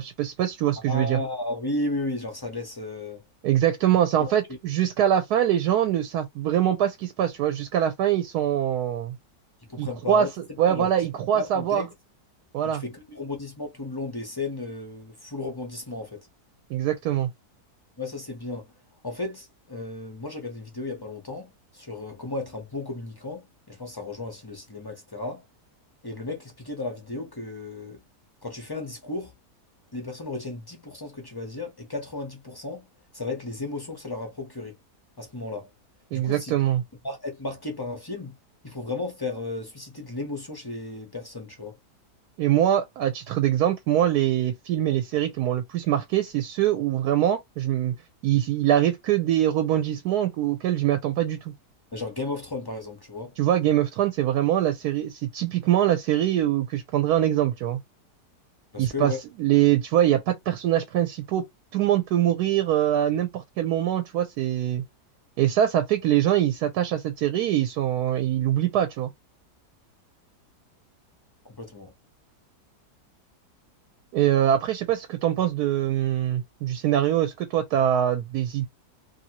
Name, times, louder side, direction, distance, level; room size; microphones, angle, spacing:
voice 1, 0.0-1.2 3.4-9.1 9.8-11.8 12.5-12.8 16.7-17.3 36.1-36.8 42.4-47.9 48.2-51.5 53.4-57.8 58.8-61.4 61.7-64.8 65.4-69.1 74.1-78.7, right 11 dB, 75° right, 1.1 m, -23 dB
voice 2, 0.9-3.2 4.2-4.3 9.7-10.3 10.7-11.9 12.6-16.3 18.0-18.7 19.0-25.4 26.0-28.0 28.4-29.3 29.9-32.9 33.1-34.7 35.2-35.7 36.1-36.5 37.0-38.4 38.6-41.7 51.9-53.3 58.7-59.2 71.6-71.9, left 2 dB, 30° left, 0.4 m, -34 dB
2.8 x 2.7 x 2.8 m
omnidirectional pair, 1.7 m